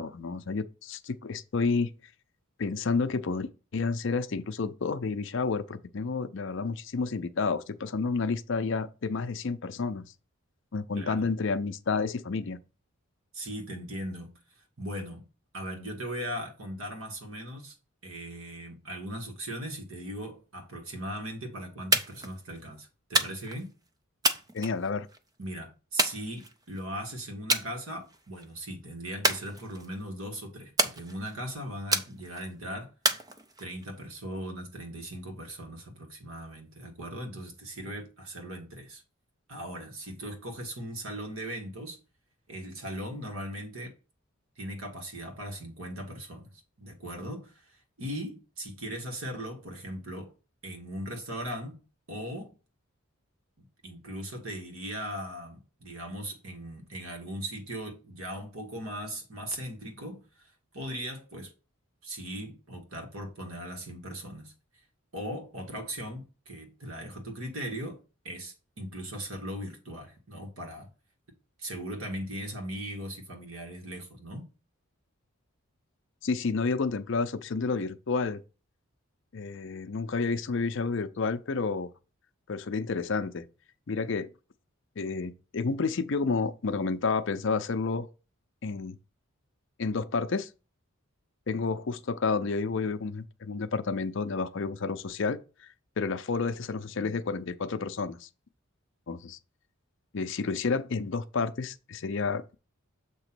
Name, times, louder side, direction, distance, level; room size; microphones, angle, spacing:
voice 1, 0.0-1.9 2.6-10.0 10.7-12.6 24.5-25.1 76.2-78.4 79.3-81.9 82.5-83.5 83.9-84.3 85.0-88.1 88.6-89.0 89.8-90.5 91.5-95.4 96.0-98.3 99.1-99.4 100.1-102.6, left 4 dB, 60° left, 0.5 m, -30 dB
voice 2, 10.9-11.3 13.3-14.3 14.8-15.3 15.5-17.8 18.0-23.7 25.4-32.9 33.6-39.0 39.5-42.0 42.5-43.9 44.6-50.3 50.6-51.8 52.1-52.5 53.6-61.5 62.0-64.5 65.1-70.9 71.6-74.5, equal, 75° right, 1.8 m, -39 dB
sound 1, 21.9-22.3 23.1-23.6 24.2-25.2 26.0-26.8 27.5-27.7 28.1-28.4 29.2-30.0 30.8-31.4 31.9-32.5 33.0-33.8, right 2 dB, 15° right, 0.4 m, -28 dB
7.4 x 2.9 x 6.0 m
head